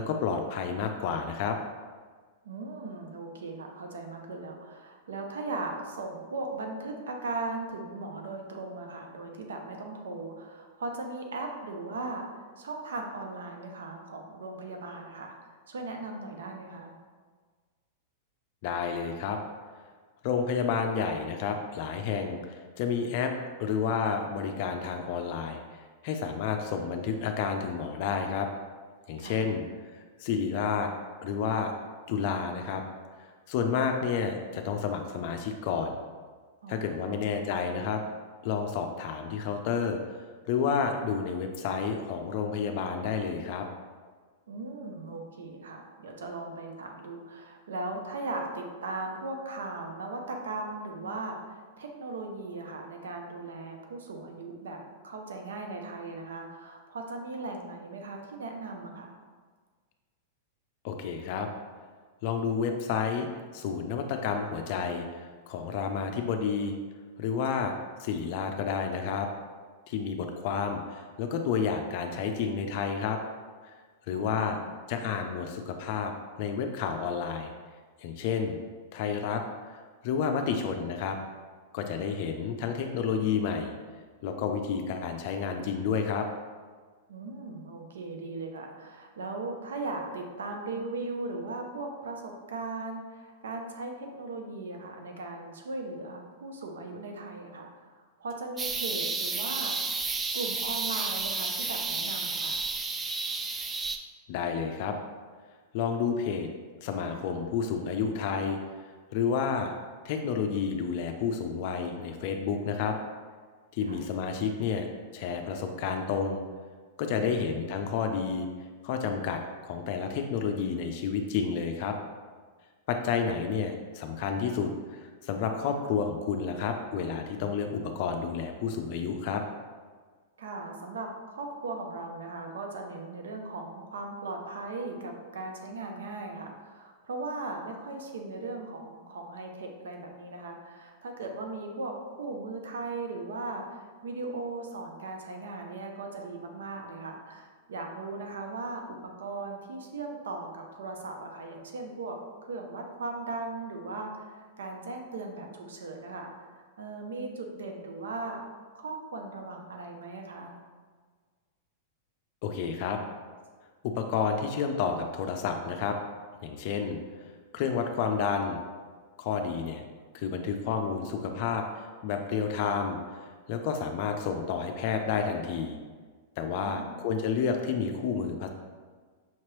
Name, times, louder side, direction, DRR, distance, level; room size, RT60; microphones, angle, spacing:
voice 1, 0.0-1.6 18.6-19.4 20.2-23.3 23.6-28.5 29.1-30.9 31.2-31.7 32.1-32.8 33.2-36.0 36.7-38.0 38.4-40.0 40.5-43.7 60.8-61.5 62.2-63.3 63.5-66.7 67.2-67.7 68.0-69.3 69.9-73.2 73.6-73.8 74.1-74.6 74.9-76.1 76.4-77.5 78.0-78.6 78.9-79.4 79.7-81.2 81.7-83.7 84.2-86.3 104.3-104.9 105.7-106.5 106.8-109.7 110.0-113.0 113.7-114.9 115.1-116.4 117.0-118.5 118.8-122.0 122.9-129.4 162.4-163.0 163.8-166.0 166.4-167.0 167.5-168.6 169.2-169.8 170.1-175.8 176.4-178.5, left 6 dB, 55° left, 5 dB, 0.4 m, -30 dB
voice 2, 2.4-15.4 15.7-16.9 29.2-29.4 36.6-37.2 44.5-54.8 55.0-59.1 67.6-67.7 74.1-74.7 87.1-99.8 100.3-102.6 113.8-114.0 117.1-117.6 130.4-158.4 158.7-160.5 176.5-177.0, right 3 dB, 90° right, 3 dB, 0.7 m, -38 dB
sound 1, 98.6-104.0, right 4 dB, 15° right, 0.3 m, -31 dB
5.7 x 2.9 x 3.2 m, 1.5 s
hypercardioid pair, 130°, 0 cm